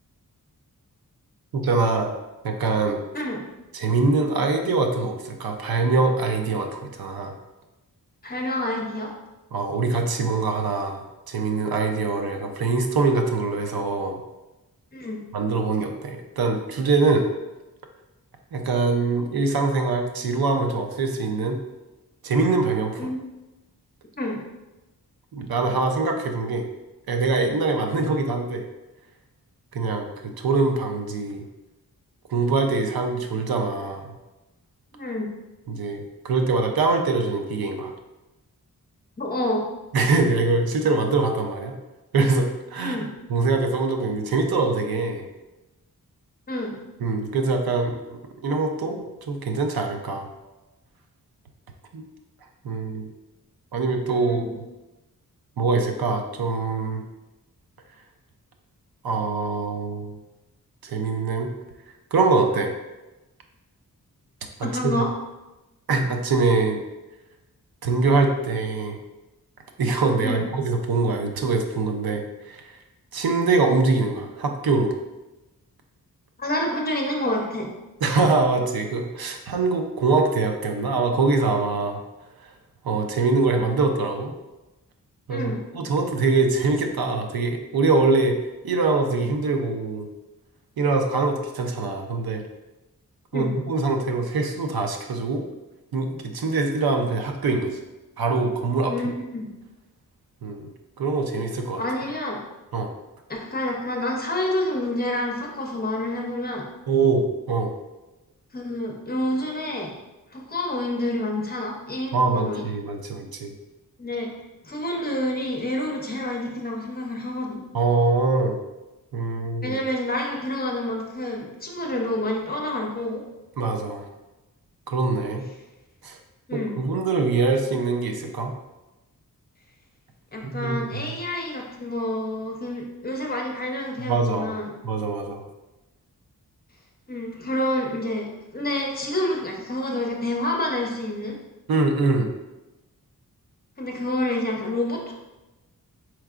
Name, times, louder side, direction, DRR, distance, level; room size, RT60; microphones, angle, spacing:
voice 1, 1.5-2.1 2.4-3.0 3.7-7.3 9.5-14.2 15.3-17.3 18.5-21.6 22.2-23.0 25.3-26.7 27.1-28.6 29.7-31.4 32.3-34.1 35.7-37.9 39.9-41.8 42.1-45.2 47.0-50.3 51.9-52.0 52.6-53.1 53.7-54.5 55.6-57.0 59.0-60.1 60.8-61.5 62.1-62.7 64.6-65.0 65.9-66.8 67.8-69.0 69.8-72.8 73.1-74.9 78.0-82.0 82.4-82.5 82.8-84.3 85.3-88.4 88.6-90.1 90.8-92.4 93.3-95.4 95.9-97.8 98.2-98.9 100.4-100.7 101.0-101.8 102.7-102.9 106.9-107.7 112.1-113.5 117.7-118.6 119.1-119.8 123.6-124.1 124.9-125.5 126.0-126.2 126.5-128.5 130.4-131.1 134.0-134.5 134.8-135.4 141.7-142.3, right 3 dB, 80° right, 4 dB, 0.6 m, -23 dB
voice 2, 8.2-9.1 14.9-15.2 23.0-23.2 24.2-24.4 34.9-35.3 39.2-39.7 42.8-43.1 46.5-46.8 54.1-54.5 64.6-65.1 70.2-70.4 76.4-77.7 85.3-85.6 93.3-93.5 98.9-99.5 101.8-102.4 103.3-106.6 108.5-110.0 110.3-112.6 114.0-114.3 114.6-117.6 119.6-123.2 126.5-126.8 130.3-134.7 137.1-141.4 143.8-145.1, left 1 dB, 25° left, 0 dB, 0.7 m, -28 dB
4.6 x 4.5 x 2.4 m, 1.0 s
wide cardioid pair, 155°, 35 cm